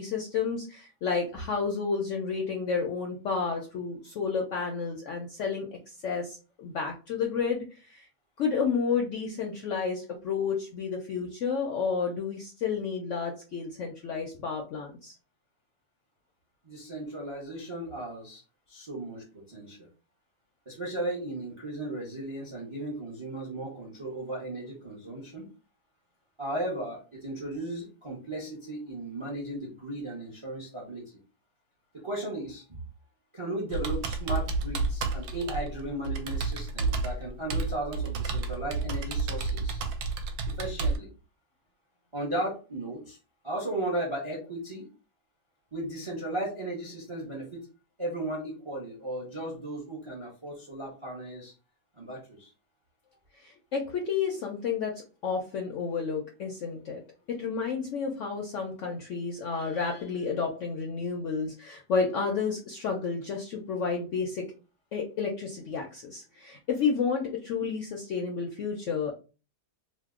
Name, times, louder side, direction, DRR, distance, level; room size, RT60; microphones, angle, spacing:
voice 1, 0.0-8.1 8.4-15.1 53.4-57.0 57.3-64.5 64.9-69.1, left 5 dB, 70° left, 1 dB, 0.7 m, -31 dB
voice 2, 16.6-18.4 18.7-19.9 20.7-25.5 26.4-31.0 31.9-32.6 33.3-39.8 40.5-41.1 42.1-43.2 43.4-44.9 45.7-47.7 48.0-51.5 52.0-52.5, right 1 dB, 45° right, -1 dB, 0.4 m, -36 dB
Computer keyboard, 33.7-41.0, right 4 dB, 75° right, 1.0 m, -31 dB
2.7 x 2.0 x 3.5 m, 0.34 s
omnidirectional pair, 1.8 m